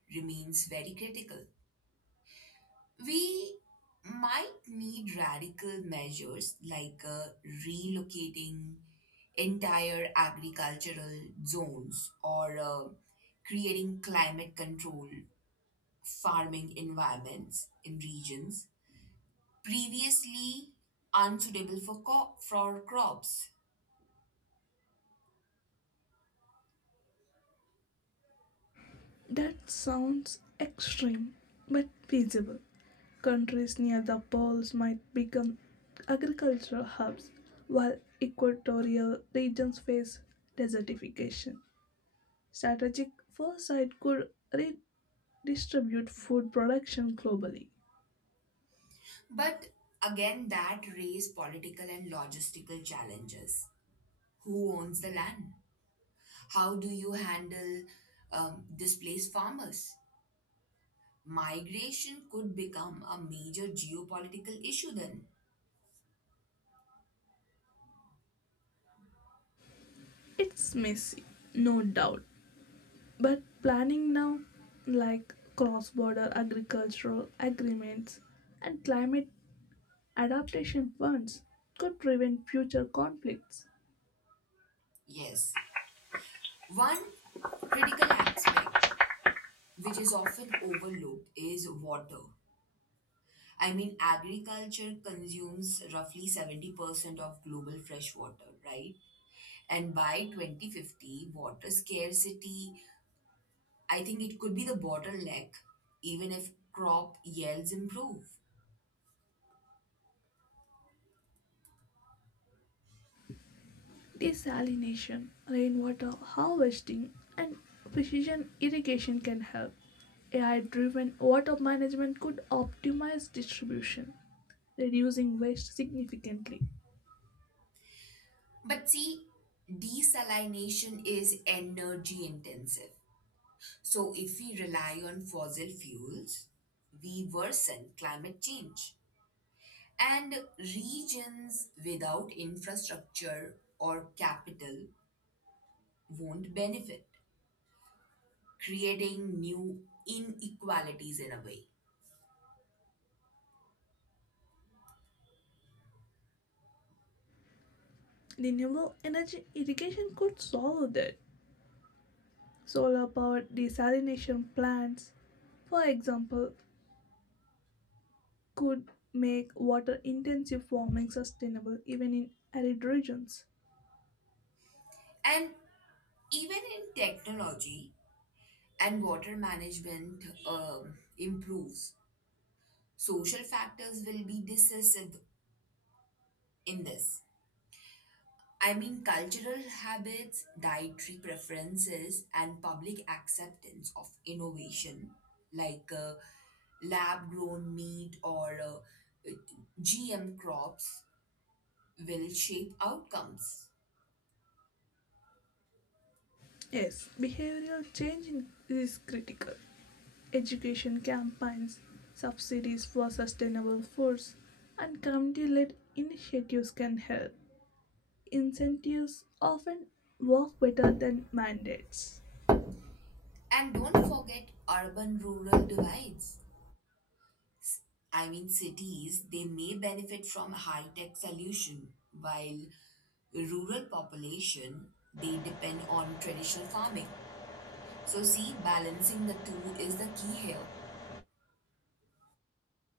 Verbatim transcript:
remains very critical. We might need radical measures like uh, relocating entire agricultural zones or uh, creating climate control farming environments in regions previously unsuitable for, co- for crops. That sounds extreme but feasible. Countries near the poles might become agricultural hubs, while equatorial regions face desertification. Strategic foresight could redistribute food production globally. But again, that raise political and logistical challenges. Who owns the land? How do you handle um, displaced farmers? Migration could become a major geopolitical issue then. It's messy, no doubt, but planning now, like cross border agricultural agreements and climate adaptation funds, could prevent future conflicts. Yes. One critical aspect, which is often overlooked, is water. I mean, agriculture consumes roughly seventy percent of global fresh water, right? And by twenty fifty, water scarcity, I think it could be the bottleneck, even if crop yields improve. Desalination, rainwater harvesting, and precision irrigation can help. A I driven water management could optimize distribution, reducing waste significantly. But see, desalination is energy intensive. So if we rely on fossil fuels, we worsen climate change. And regions without infrastructure or capital won't benefit, creating new inequalities in a way. Renewable energy irrigation could solve that. Solar powered desalination plants, for example, could make water intensive farming sustainable even in arid regions. And even in technology and water management um, improves, social factors will be decisive in this. I mean, cultural habits, dietary preferences, and public acceptance of innovation, like uh, lab grown meat or uh, G M crops, will shape outcomes. Yes, behavioral change in- is critical. Education campaigns, subsidies for sustainable foods, and community led initiatives can help. Incentives often work better than mandates. And don't forget urban rural divides. I mean, cities, they may benefit from high tech solution, while rural population, they depend on traditional farming. So, see, balancing the two is the key here.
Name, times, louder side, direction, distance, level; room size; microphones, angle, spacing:
voice 1, 0.1-1.5 2.3-9.0 9.3-13.0 13.4-15.2 16.1-18.6 19.6-20.7 21.1-23.5 45.3-45.4 49.0-49.7 50.0-53.6 54.4-55.6 56.3-58.0 58.3-60.0 61.2-65.2 66.7-66.8 67.9-68.0 69.2-69.4 85.1-85.8 86.1-87.2 87.7-88.7 89.8-92.3 93.3-99.0 99.3-102.9 103.9-105.5 106.0-108.2 109.4-109.6 110.7-110.9 124.1-124.2 127.8-129.3 129.7-132.9 133.6-136.4 137.0-138.9 139.6-144.9 145.5-145.6 146.1-147.0 148.6-151.6 152.2-152.5 154.8-154.9 162.4-162.5 173.7-174.0 174.7-175.8 176.3-177.9 178.8-181.9 183.0-185.2 186.7-187.1 187.7-188.0 188.3-195.1 195.5-199.0 199.2-201.0 202.0-203.6 223.5-226.3 227.6-227.8 228.1-232.9 233.3-234.9 235.1-237.1 237.8-240.8, right 2 dB, 70° right, 1.1 m, -36 dB
voice 2, 29.3-31.3 31.7-32.6 33.2-35.5 36.1-38.0 38.4-40.2 40.6-41.5 42.5-43.1 43.4-44.3 44.5-44.8 45.4-47.6 69.7-72.2 72.7-72.8 73.2-75.2 75.6-78.2 78.6-79.3 80.2-81.4 81.8-83.6 113.9-117.1 117.4-119.7 120.3-124.1 124.8-126.6 158.4-161.1 162.7-165.1 165.7-166.5 168.6-168.8 169.1-172.3 172.5-173.4 206.7-208.4 208.7-209.2 209.5-209.7 210.3-214.4 214.8-217.3 218.3-219.8 220.2-222.2, left 3 dB, 55° left, 0.6 m, -32 dB
sound 1, 85.5-87.0 87.3-89.5 89.8-91.0, equal, ahead, 1.2 m, -30 dB
sound 2, 220.6-221.1 221.8-221.9 222.2-222.3 222.5-223.1 223.7-224.3 224.7-224.8 225.0-226.1, right 1 dB, 20° right, 0.5 m, -28 dB
sound 3, 235.2-241.2, left 2 dB, 20° left, 0.7 m, -47 dB
2.6 x 2.5 x 2.4 m
head